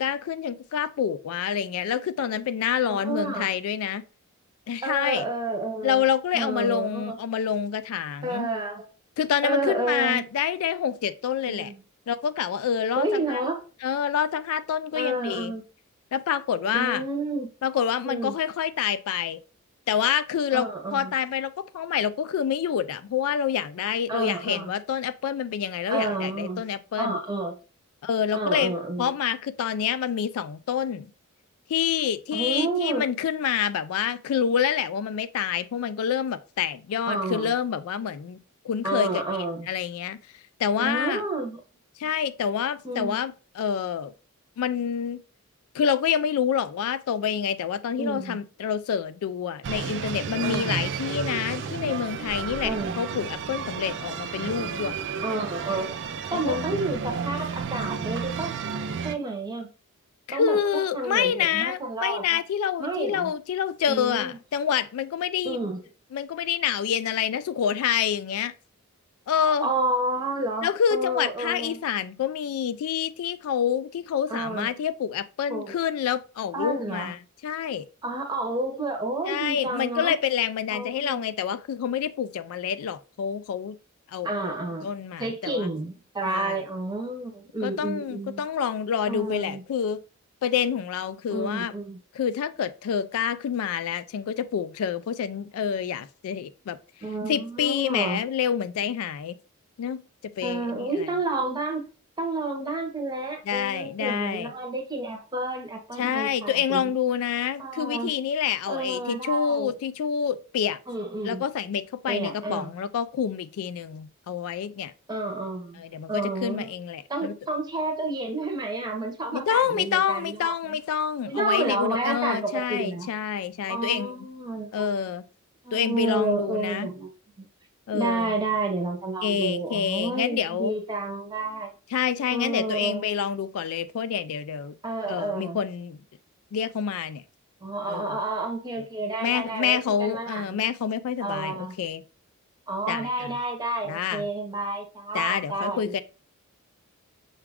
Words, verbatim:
กล้าขึ้นฉันก็กล้าปลูกวะอะไรเงี้ยแล้วคือตอนนั้นเป็นหน้าร้ออ๋อนเมืองไทยด้วยนะเออใช่เออเออเราเราก็เลเออยเอามาลงเอามาลงกระถางเออคือตอนเออนั้นมันขึ้นเออมาได้ได้หกเจ็ดต้นเลยแหละเราก็กะว่าเออรอดอุ้ยสักห้าเนาะเออรอดสักห้าต้นเอก็ยังดีอแล้วปรากฏว่าอืมปรากฏว่ามันก็อืมค่อยๆตายไปแต่ว่าคือเออเราเออพอตายไปเราก็เพาะใหม่เราก็คือไม่หยุดอ่ะเพราะว่าเราอยากได้เออเราอยากเห็นว่าต้นแอปเปิลมันเป็นยังไงแล้วเอออยากอยากได้ต้นแอปเปิเออล เออเออเอเราอก็เลยเออเออเพาะมาคือตอนเนี้ยมันมีสองต้นที่ที่โอ้ที่มันขึ้นมาแบบว่าคือรู้แล้วแหละว่ามันไม่ตายเพราะมันก็เริ่มแบบแตกยอเอดคือเริ่มอแบบว่าเหมือนคุ้นเออเคยกับเออดินอะไรเงี้ยแต่อืว่ามใช่แต่ว่าอืมแต่ว่าเออมันคือเราก็ยังไม่รู้หรอกว่าโตไปยังไงแต่ว่าตอนที่เราอืมทำเราเสิร์ชดูอะในอินเทอร์เน็ตมันมีหลายที่นะที่ในเมืองไทยนี่แหละที่เขาอืมปลูกแอปเปิลสำเร็จออกมาเป็นลูกด้วยเออเออแต่มันต้องอยู่สภาพอากาศด้วยหรือเปล่าใช่ไหมอ่ะต้องคือแบบถ้าทางไหนไม่นะมันน่าจะรอไม่ดนะที่เราไม่ที่เรานะที่เราเจออืมอะจังหวัดมันก็ไม่ได้อืมมันก็ไม่ได้หนาวเย็นอะไรนะสุโขทัยอย่างเงี้ยเอออ๋อเหรอแล้วคือเออจังหวัดเออภาคอีสานก็มีที่ที่เขาที่เขาเอสามารถที่อจะปลูกแอปเปิลปลูกขึ้นแล้วออกอ้าวเหรอลูกมาใช่อ๋อออกลูกด้วยโอ้ใช่ดีจังมันก็เลเนาะยเป็นแรงบันดาอ๋อลใจให้เราไงแต่ว่าคือเขาไม่ได้ปลูกจากเมล็ดหรอกเขาเขาเอาอ่าปลูกอ่าต้นมาใช้กิ่งแต่ว่าตใช่ รายอ๋ออืก็ต้องมอืมอืมก็ต้องลองรอเออดูไปแหละคือประเด็นของเราคืออืมว่าอืมคือถ้าเกิดเธอกล้าขึ้นมาแล้วฉันก็จะปลูกเธอเพราะฉันเอออยากจะแบบอ๋สิบปีอ แหมเร็วเหมือนใจหายเนอะจะไปเอออุ้ยนี่อะไรต้องลองบ้างต้องลองบ้างกันแล้วเออได้ได้ เผื่อมันรอดได้กินแอปเปิลแอปเปิลใช่ไทยขายตัวเองลองดูนะเออคือวิธีนี้แหละเอาเออไอ้ทิชได้ชู่ทิชชู่เปียกอืมอืมแล้วก็ใส่เม็ดเข้าไปในเนี่ยเออกระป๋องแล้วก็คลุมอีกทีหนึ่งเอาไว้เนี่ยเออเออเออเดี๋ยวมันเออก็จะขึ้นมาเองแหละต้องแล้วต้องแช่ตู้เย็นด้วยไหมอ่ะมันชอบไม่ต้องอากาศเย็ไม่ต้องนเหมือนกันไม่ต้องไม่ต้องไม่เอาไว้ต้องเหรอเอาในอุณหเออไว้อากาศปกใช่ตินะใช่ใช่อ๋อตัวเองเออเตัวเองไปลองดูออนะเออได้ได้เดี๋ยวเราจะลอเคงดูเคโอ้ยงั้นเดี๋ยว ดีจังได้ใช่ใช่เองั้นเดี๋ยวตัวเองไปอลองดูก่อนเลยเพราะเดี๋ยวเดี๋ยวเดี๋ยวเออเออเออ มีคนเรียกเขามาเนี่ยอ๋อเอออ๋ออ๋ออ๋อโอเคโอเคได้แม่ได้ได้ไว้คุแม่เขายกันวันหลังเออแม่เขาไม่ค่อยสเออบายโอเคอ๋อจ้าได้จ้าได้ได้โอจ้าเคบายจ้าจ้าเดี๋ยวจ้าค่อยคุยกัน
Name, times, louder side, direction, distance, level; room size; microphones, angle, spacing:
voice 1, 0.0-4.0 4.7-5.3 5.8-8.5 9.2-11.7 12.1-13.4 13.8-15.5 16.1-17.0 17.6-19.4 19.9-27.2 28.0-28.7 29.0-31.1 31.7-38.4 38.6-39.2 39.7-40.2 40.6-41.2 42.0-44.1 44.6-45.2 45.7-55.0 56.3-56.6 60.3-65.6 66.1-68.5 69.3-69.7 70.6-77.2 77.4-77.9 79.3-83.8 84.1-84.3 84.8-85.7 86.3-86.6 87.6-90.0 90.4-91.7 92.2-96.8 97.3-99.3 99.8-100.0 100.4-101.1 103.5-104.5 106.0-110.8 111.2-114.9 115.8-117.3 119.3-124.2 124.7-125.2 125.7-126.9 127.9-128.3 129.2-130.7 131.9-134.8 135.1-136.0 136.5-137.2 137.9-138.2 139.2-142.0 142.9-143.3 143.9-144.3 145.1-146.0, left 8 dB, 75° left, 0.3 m, -27 dB
voice 2, 2.9-3.5 4.8-6.0 6.3-7.2 8.2-8.9 9.4-10.2 11.5-11.8 13.0-13.6 14.9-15.6 16.7-17.5 18.0-18.4 20.5-21.1 24.1-24.7 25.9-26.6 27.0-27.6 28.3-29.1 32.3-33.1 37.1-37.5 38.8-39.7 40.8-41.6 42.8-43.2 48.0-48.4 50.4-50.8 52.6-53.1 55.2-56.0 56.3-58.5 59.0-59.7 60.3-60.6 60.9-62.4 62.8-63.3 63.9-64.4 65.4-65.8 69.6-71.8 74.3-74.7 75.5-75.7 76.5-77.1 78.0-80.1 80.7-81.2 84.2-84.9 85.2-88.4 89.1-89.6 91.3-92.0 97.0-98.2 100.4-101.8 102.2-106.9 107.6-108.2 108.7-109.7 110.9-111.4 112.1-112.7 115.1-115.8 116.1-116.7 117.1-120.8 121.3-123.1 123.7-124.9 125.6-127.1 127.4-127.5 127.9-131.7 132.3-133.0 134.8-135.6 137.6-140.6 141.2-141.8 142.7-146.0, right 2 dB, 20° right, 0.7 m, -30 dB
sound 1, 49.6-59.2, right 6 dB, 55° right, 0.4 m, -32 dB
5.8 x 2.4 x 3.4 m
head